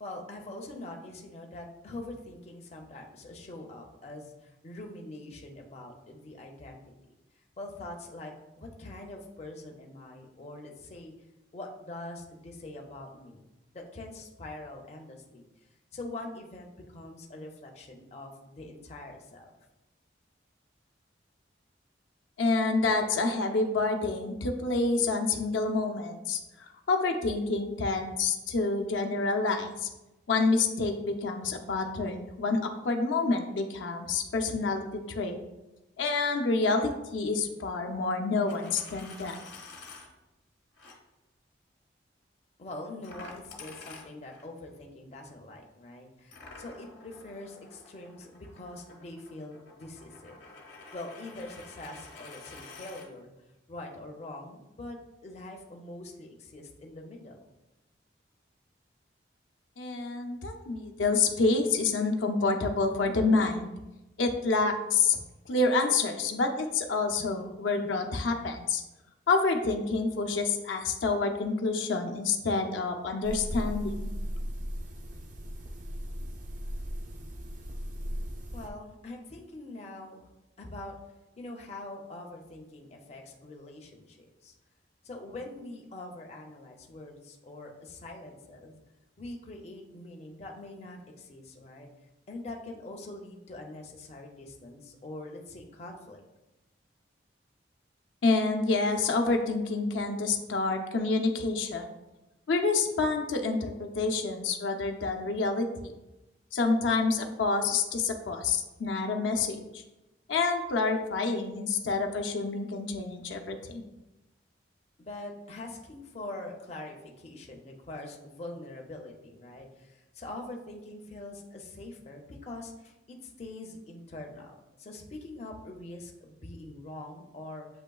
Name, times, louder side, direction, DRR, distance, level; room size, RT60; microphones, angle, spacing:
voice 1, 0.0-6.8 7.6-11.1 11.5-13.4 13.7-15.5 15.9-19.5 42.6-50.4 50.9-53.3 53.7-57.4 78.5-80.3 80.6-80.9 81.4-84.5 85.0-88.8 89.2-91.9 92.3-96.2 115.0-124.5 124.8-127.7, left 2 dB, 35° left, 1 dB, 0.5 m, -44 dB
voice 2, 22.4-29.9 30.3-35.4 36.0-39.4 59.8-63.7 64.2-68.8 69.3-74.1 98.2-101.9 102.5-105.9 106.5-109.8 110.3-113.8, left 3 dB, 85° left, 4 dB, 0.5 m, -28 dB
Coin (dropping), 38.3-40.1 40.8-41.0 43.0-44.5 46.3-53.1, left 3 dB, 70° left, 0.9 m, -49 dB
sound 1, 73.2-78.7, equal, 45° right, 0.4 m, -37 dB
7.8 x 3.0 x 2.3 m, 0.99 s
head